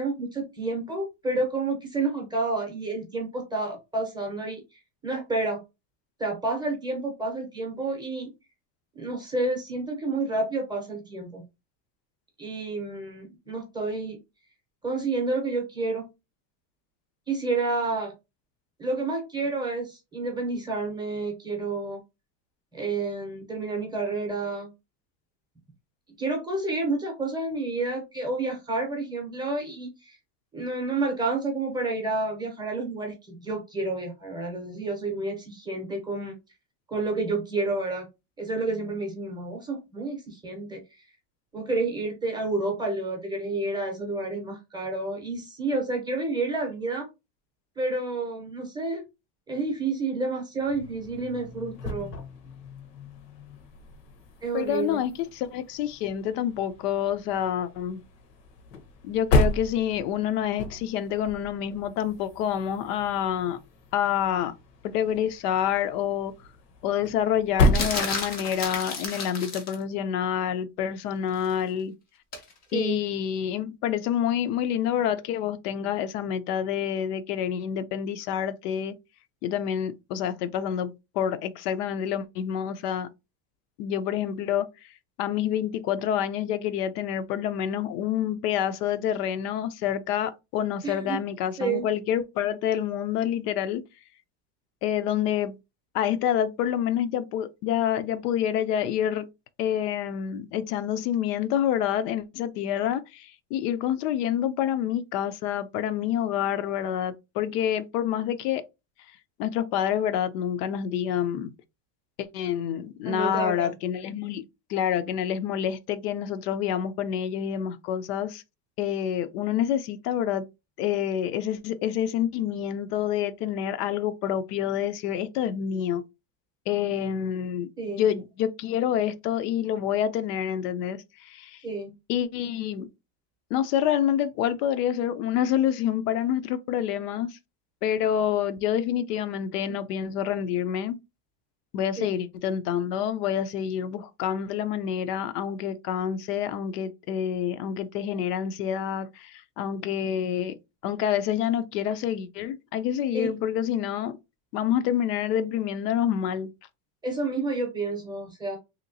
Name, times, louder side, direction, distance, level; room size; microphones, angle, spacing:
voice 1, 0.0-4.6 5.0-5.6 6.2-8.3 8.9-11.4 12.4-14.2 14.8-16.0 17.3-18.1 18.8-22.0 22.7-24.7 26.2-30.2 30.5-36.3 36.9-38.1 38.4-40.8 41.5-47.1 47.8-49.0 49.5-52.1 54.4-55.0 72.7-73.0 90.8-91.2 91.6-91.9 113.0-113.7 127.8-128.0 131.6-131.9 139.7-139.8 142.0-142.1 153.1-153.3 157.0-158.6, right 3 dB, 10° right, 0.6 m, -30 dB
sound 1, 50.6-68.6, left 1 dB, 90° left, 1.1 m, -32 dB
voice 2, 54.5-58.0 59.0-63.6 63.9-64.5 64.8-66.3 66.8-71.9 72.7-78.9 79.4-83.1 83.8-84.7 85.2-93.8 94.8-95.6 95.9-99.3 99.6-108.6 109.4-111.5 112.2-114.4 114.7-118.4 118.8-120.5 120.8-126.0 126.7-131.6 132.1-132.9 133.5-137.4 137.8-141.0 141.7-150.6 150.8-154.2 154.5-156.5, left 9 dB, 70° left, 0.5 m, -27 dB
sound 2, 67.7-69.8 72.3-72.5, left 3 dB, 25° left, 0.3 m, -31 dB
3.1 x 2.9 x 2.6 m
supercardioid pair, 165°, 48 cm